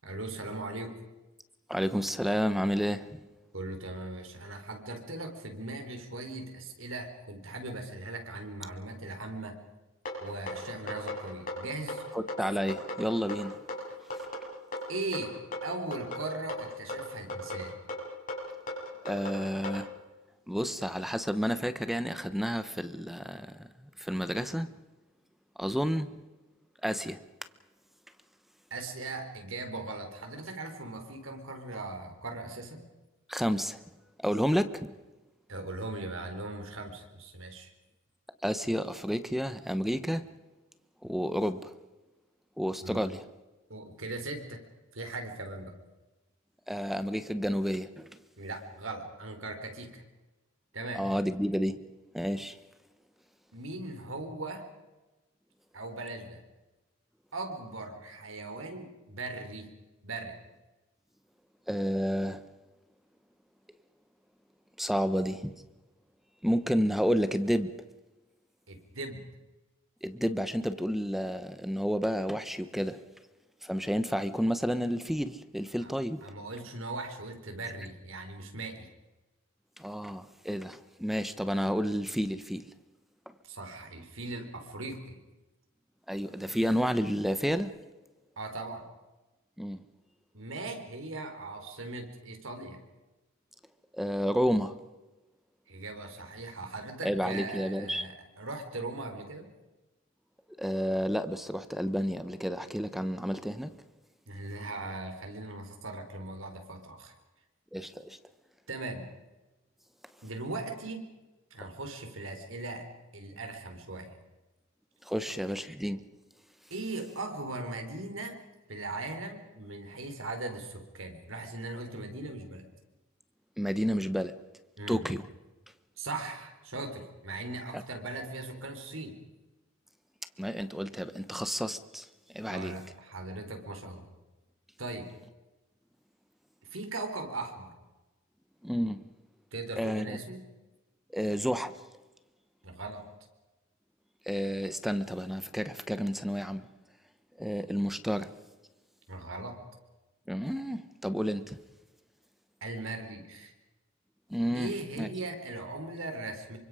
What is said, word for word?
الو، السلام عليكم. وعليكم السلام، عامل ايه؟ كله تمام يا باشا، انا حضرت لك في دماغي شوية اسئلة كنت حابب اسألها لك عن المعلومات العامة واشياء من هذا القبيل. جاهز؟ خد عليا، يلا بينا. ايه اول قارة اكتشفها الانسان؟ آه بص، على حسب ما انا فاكر يعني اخدناها في ال- في المدرسة. اظن اسيا. اسيا اجابة غلط. حضرتك عارف هما في كام قارة قارة اساسا؟ خمسة. اقولهم لك. قولهم لي مع انهم مش خمسة بس ماشي. اسيا، افريقيا، امريكا، واوروبا، واستراليا. وكده ستة. في حاجة كمان بقى. آه امريكا الجنوبية. لا غلط، انكركتيكا. تمام. اه دي جديدة دي. ماشي. مين هو، او بلاش ده، اكبر حيوان بري بري؟ آه صعبة دي. ممكن هقول لك الدب. الدب. الدب عشان انت بتقول آه، ان هو بقى وحشي وكده، فمش هينفع يكون مثلا الفيل. الفيل طيب. انا ما قلتش ان هو وحش، قلت بري يعني مش مائي. اه ايه ده. ماشي، طب انا هقول الفيل الفيل. صح، الفيل الافريقي. ايوه، ده في انواع للفيلة. اه طبعا. ما هي عاصمة ايطاليا؟ آه روما. اجابة صحيحة. عيب حضرتك عليك يا باشا. آه، رحت روما قبل كده؟ آه لا، بس رحت ألبانيا قبل كده، احكي لك عن عملت إيه هناك. لا، خلينا نتطرق للموضوع ده في وقت اخر. قشطة قشطة. تمام. دلوقتي هنخش في الأسئلة الأرخم شوية. خش يا باشا اديني. ايه اكبر مدينة في العالم من حيث عدد السكان؟ لاحظ ان انا قلت مدينة مش بلد. مدينة مش بلد. امم طوكيو. صح، شاطر، مع ان اكتر بلد فيها سكان الصين. ما انت قلت يا بقى. انت خصصت. عيب اه عليك. حضرتك ما شاء الله. طيب، في كوكب احمر، تقدر تقول لنا اسمه؟ آه زحل. غلط. آه استنى، طب انا فاكرها فاكرها من ثانوية عامة. آه المشتري. غلط. مم، طب قول انت. المريخ. ايه مم. ماشي. هي العملة الرسمية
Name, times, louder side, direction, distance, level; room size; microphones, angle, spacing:
voice 1, 0.0-1.0 3.5-9.6 10.2-12.0 14.9-15.3 15.6-17.8 28.7-32.8 35.5-37.7 42.8-43.0 43.7-44.6 44.9-45.7 48.4-50.0 50.7-51.0 53.5-54.7 55.7-56.4 57.3-59.7 60.0-60.4 68.7-69.2 75.8-75.9 76.2-78.9 83.4-85.2 88.4-88.9 90.3-92.8 95.7-99.5 104.3-107.1 108.7-109.1 110.2-111.1 111.5-112.9 113.1-114.1 116.7-118.4 118.7-122.7 124.8-125.0 126.0-129.2 132.5-134.1 134.8-135.1 136.7-137.7 139.5-140.4 142.6-143.1 149.1-149.6 152.6-153.5 154.5-156.6, right 2 dB, 75° right, 4.2 m, -39 dB
voice 2, 1.7-3.2 12.1-13.6 14.2-14.3 19.0-19.9 20.5-23.7 24.0-24.7 25.6-26.1 26.8-27.2 33.3-33.8 34.2-34.9 38.4-40.2 41.0-41.7 42.6-43.2 46.7-48.1 50.9-51.8 52.1-52.6 61.7-62.4 64.8-65.6 66.4-67.7 70.0-73.0 73.6-76.2 79.8-82.7 83.3-83.4 86.1-87.7 89.6-89.8 93.9-94.7 97.0-98.0 100.6-103.7 107.7-108.2 115.0-116.0 123.6-124.3 124.9-125.2 127.7-127.8 130.4-132.1 132.3-132.7 138.6-139.0 139.8-140.2 141.1-141.8 144.3-146.7 147.4-148.3 150.3-151.6 154.3-154.7 155.0-155.1, equal, ahead, 1.0 m, -30 dB
sound 1, 10.1-19.8, left 1 dB, 40° left, 7.5 m, -37 dB
28.0 x 25.0 x 5.0 m
head